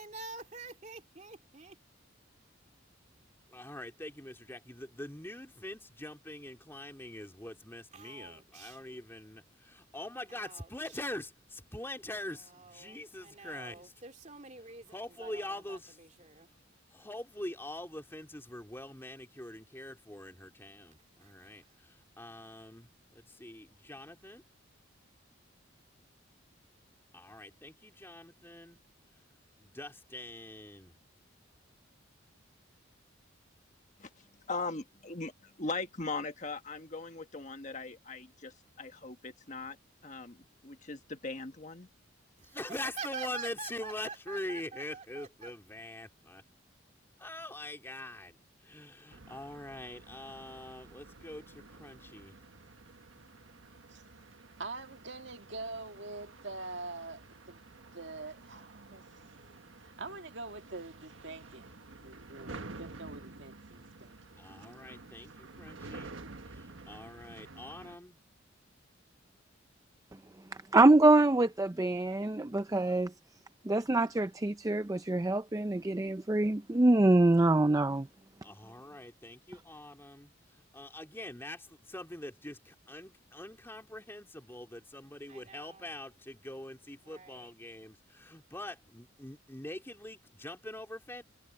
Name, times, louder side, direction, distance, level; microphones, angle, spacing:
voice 1, 0.0-1.8 7.9-8.8 10.3-10.7 12.3-16.5 21.2-21.5 42.4-42.6 43.0-45.5 85.3-85.9 87.0-87.5, right 4 dB, 35° right, 2.4 m, -47 dB
voice 2, 3.5-13.9 14.9-16.0 16.9-24.4 27.1-28.8 29.6-30.9 42.4-46.4 47.2-52.3 64.4-66.2 66.5-68.2 78.4-80.3 80.7-91.2, left 1 dB, 10° left, 3.1 m, -44 dB
voice 3, 34.5-35.3 35.6-39.8 40.0-40.4 40.6-41.9, left 3 dB, 40° left, 1.4 m, -39 dB
sound 1, 49.1-68.0, right 3 dB, 80° right, 1.5 m, -51 dB
voice 4, 54.6-57.6 57.9-61.8 62.0-64.2, right 3 dB, 65° right, 2.2 m, -45 dB
voice 5, 70.7-73.1 73.6-78.1, right 2 dB, 15° right, 0.4 m, -25 dB
head